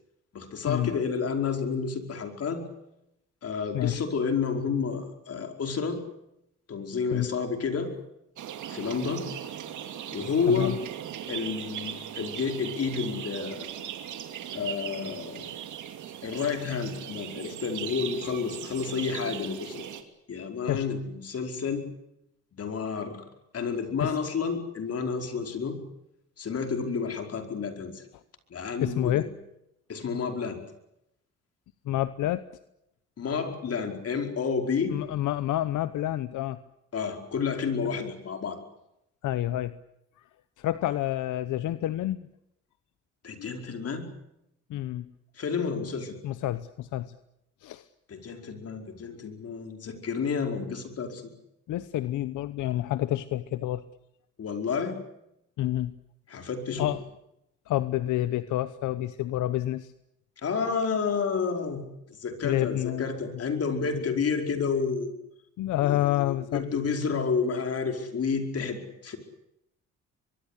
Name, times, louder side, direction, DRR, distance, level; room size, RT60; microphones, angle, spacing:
voice 1, 0.3-2.6 3.4-6.0 6.7-7.9 8.7-9.3 10.1-10.8 11.3-13.7 14.5-15.5 16.2-19.9 20.3-21.8 22.5-23.2 23.5-25.8 26.4-28.0 28.5-29.2 29.9-30.6 33.2-34.9 36.9-38.6 43.2-44.1 45.4-46.2 48.1-51.2 54.4-55.0 56.3-56.9 60.4-61.8 62.1-65.1 65.8-69.2, left 5 dB, 50° left, 5 dB, 5.0 m, -30 dB
sound 1, 8.4-20.0, right 10 dB, 75° right, 2.8 m, -39 dB
voice 2, 28.8-29.3 31.8-32.4 34.9-36.6 39.2-39.8 40.6-42.3 44.7-45.1 46.2-47.1 47.6-47.9 51.7-53.8 55.6-55.9 56.8-57.0 57.7-59.9 62.4-63.1 63.9-64.0 65.6-66.6, left 14 dB, 85° left, 14 dB, 1.0 m, -28 dB
23.5 x 23.0 x 8.3 m, 0.83 s
cardioid pair, 90°, 30 cm